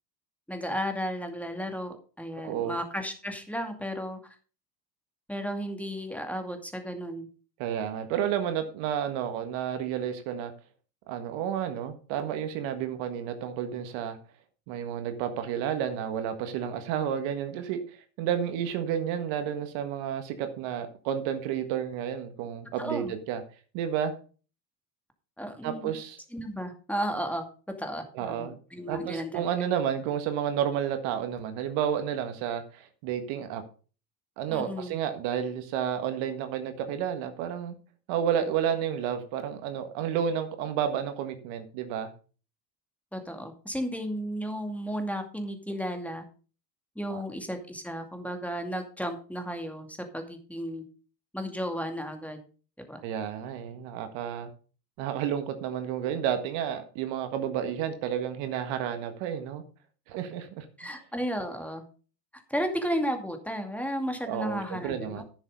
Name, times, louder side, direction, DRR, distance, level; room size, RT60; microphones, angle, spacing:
voice 1, 0.5-4.2 5.3-7.3 22.8-23.1 25.4-26.0 26.3-27.5 27.8-29.5 34.5-34.9 38.3-38.5 43.1-46.2 47.0-50.8 51.3-52.4 52.9-53.0 60.8-61.8 62.5-65.2, equal, 5° left, 5 dB, 2.3 m, -34 dB
voice 2, 2.4-2.8 7.6-10.5 11.1-14.2 14.7-23.4 23.7-24.1 25.6-26.2 28.1-28.6 28.9-33.6 34.4-37.8 38.1-42.1 47.1-47.2 53.0-54.5 55.0-59.6 60.1-60.9 64.3-65.2, right 9 dB, 65° right, 8 dB, 1.7 m, -31 dB
10.0 x 7.2 x 5.2 m, 0.38 s
hypercardioid pair, 75°, 49 cm